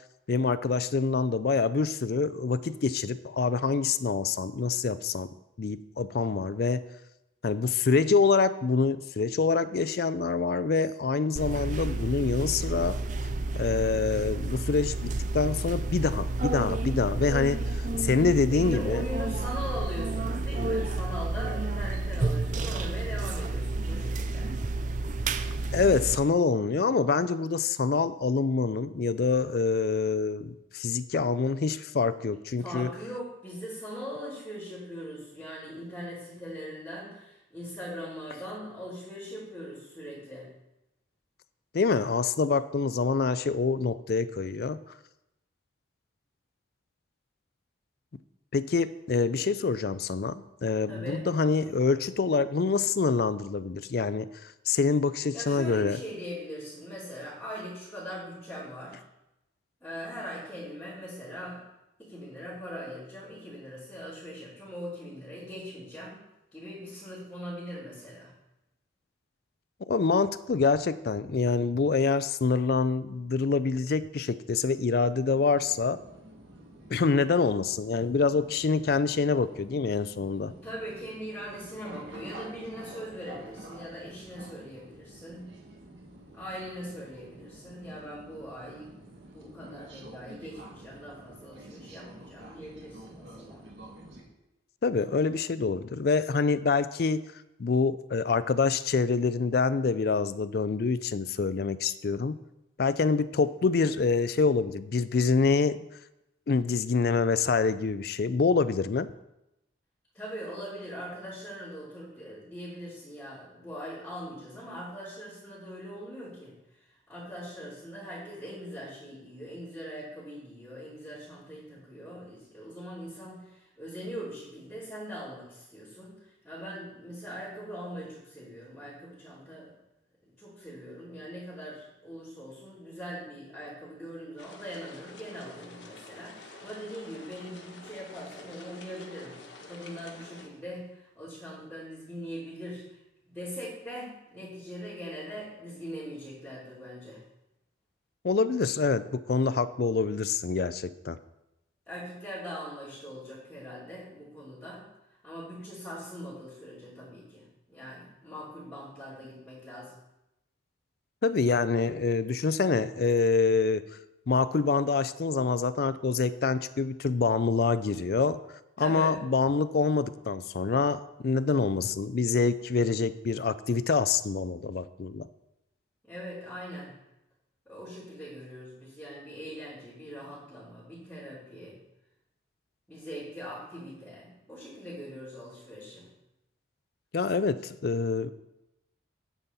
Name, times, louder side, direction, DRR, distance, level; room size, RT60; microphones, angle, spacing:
voice 1, 0.3-5.3 5.6-6.8 7.4-13.0 13.5-19.0 25.7-32.9 41.7-44.8 48.5-54.3 54.7-56.0 69.9-76.0 76.9-80.5 94.8-97.2 97.6-102.4 102.8-105.8 106.5-109.1 148.2-151.2 161.2-163.8 164.3-168.4 168.8-175.3 187.1-188.3, left 4 dB, 55° left, 15 dB, 0.4 m, -26 dB
sound 1, 11.4-26.2, right 2 dB, 45° right, 0.4 m, -30 dB
voice 2, 18.5-24.5 32.6-40.5 50.9-51.3 55.3-59.0 59.8-61.6 62.0-66.2 66.5-68.3 80.5-85.5 86.3-93.7 110.1-129.7 130.4-143.0 143.3-147.2 151.9-159.9 168.8-169.1 176.0-176.9 177.7-181.8 182.9-186.1, equal, 5° left, -14 dB, 3.5 m, -41 dB
sound 2, 75.3-94.2, right 1 dB, 80° right, 2.1 m, -49 dB
sound 3, 134.4-140.5, left 3 dB, 80° left, 1.4 m, -48 dB
9.1 x 8.4 x 4.1 m, 0.90 s
head